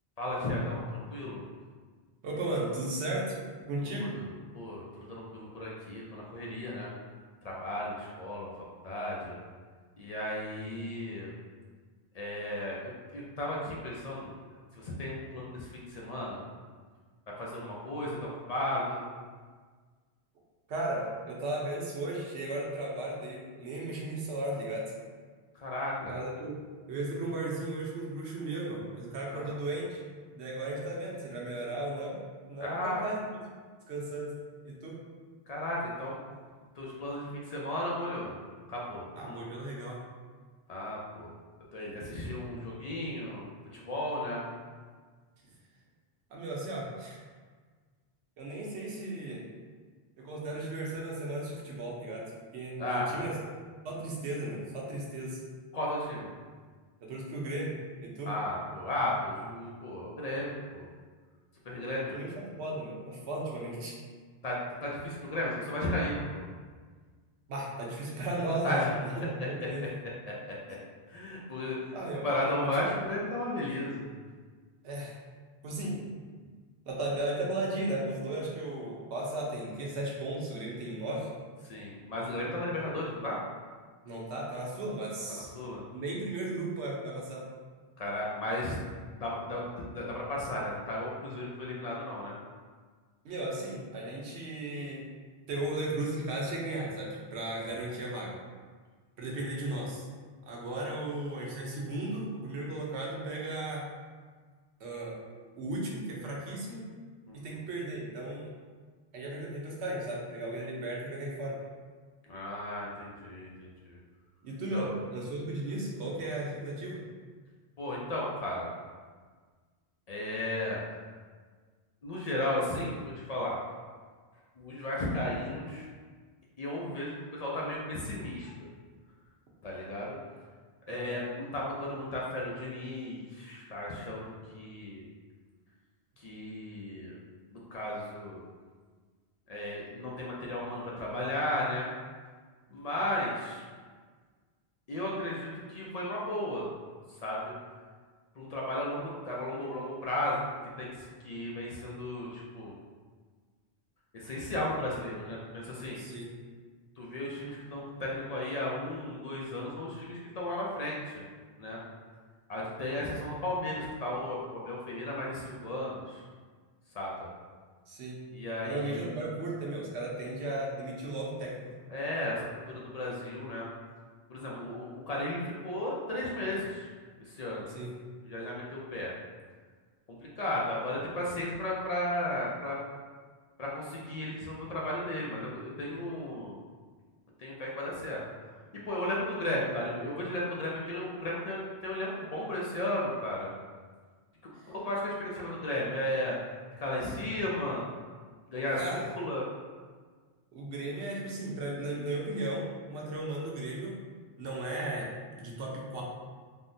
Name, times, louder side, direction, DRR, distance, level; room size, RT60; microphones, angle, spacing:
voice 1, 0.2-1.4 3.8-4.2 4.5-6.9 7.4-8.5 8.8-9.4 10.0-11.3 12.1-14.3 14.8-16.4 17.4-19.0 25.5-26.2 29.3-29.5 32.6-33.0 35.5-36.2 36.8-38.3 38.7-39.0 40.7-41.3 41.7-43.5 43.7-44.4 52.8-53.3 55.7-56.3 58.3-60.9 61.7-62.2 64.4-66.4 68.6-68.9 70.3-70.8 71.1-72.0 72.2-74.1 81.6-83.4 85.3-85.8 88.0-88.8 89.2-92.4 107.3-107.4 112.3-114.0 114.7-114.9 117.8-118.7 120.1-120.8 122.0-123.6 124.6-125.9 126.6-128.7 129.6-130.2 130.9-134.3 134.5-135.1 136.2-137.2 137.5-138.4 139.5-141.9 142.7-143.6 144.9-146.7 147.2-147.5 148.4-152.7 154.1-156.0 157.0-161.2 161.6-161.8 162.5-166.2 166.9-167.1 168.3-169.2 171.9-173.7 174.3-176.9 177.3-177.7 178.3-179.1 180.1-182.8 183.6-186.6 187.4-188.2 188.8-193.5 194.7-196.4 196.8-197.8 198.5-199.4, left 1 dB, 55° left, -4 dB, 0.4 m, -34 dB
voice 2, 2.2-3.4 3.7-4.1 20.7-24.9 26.0-26.6 26.9-30.0 30.3-32.2 32.5-33.3 33.9-34.4 34.6-35.0 39.1-40.0 46.3-47.2 48.4-49.4 50.2-53.4 53.8-55.4 57.0-57.8 58.0-58.4 62.1-64.0 67.5-69.9 71.9-72.3 72.7-72.8 74.8-75.1 75.6-76.0 76.9-81.3 84.0-85.5 85.9-87.4 93.2-95.1 95.5-98.4 99.2-100.0 100.4-103.9 104.8-105.2 105.6-106.9 107.3-108.5 109.1-111.6 114.4-117.0 130.9-131.2 156.0-156.3 167.9-168.2 168.6-171.6 177.7-177.9 194.6-194.7 198.7-199.1 200.5-204.0 204.4-206.0, right 1 dB, 90° right, -3 dB, 0.9 m, -35 dB
3.5 x 2.1 x 2.6 m, 1.5 s
omnidirectional pair, 1.1 m